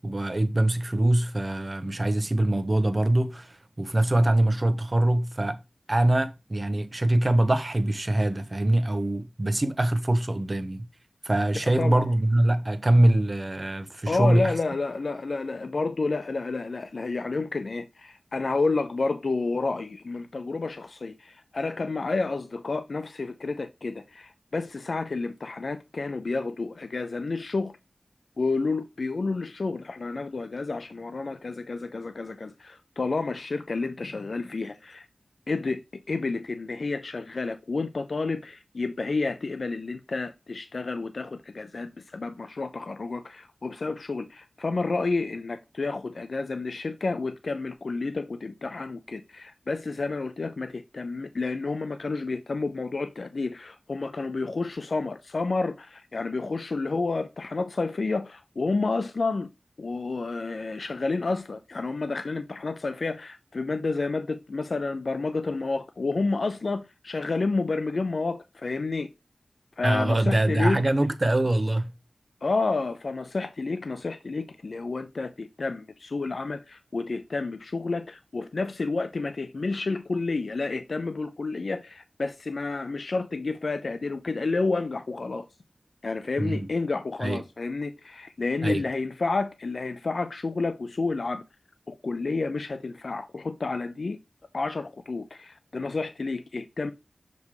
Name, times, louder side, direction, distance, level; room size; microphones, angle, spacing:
voice 1, 0.0-5.6 5.9-10.9 11.2-14.5 69.8-71.9 86.4-86.7 87.2-87.4 88.6-88.8, right 1 dB, 35° right, 1.0 m, -23 dB
voice 2, 11.6-12.1 14.1-27.7 28.4-35.1 35.5-35.8 36.1-59.5 59.8-69.1 69.8-70.8 72.4-85.5 86.0-91.4 91.9-94.2 94.5-96.9, left 3 dB, 70° left, 0.5 m, -30 dB
6.4 x 5.3 x 3.1 m
wide cardioid pair, 50°, 0 cm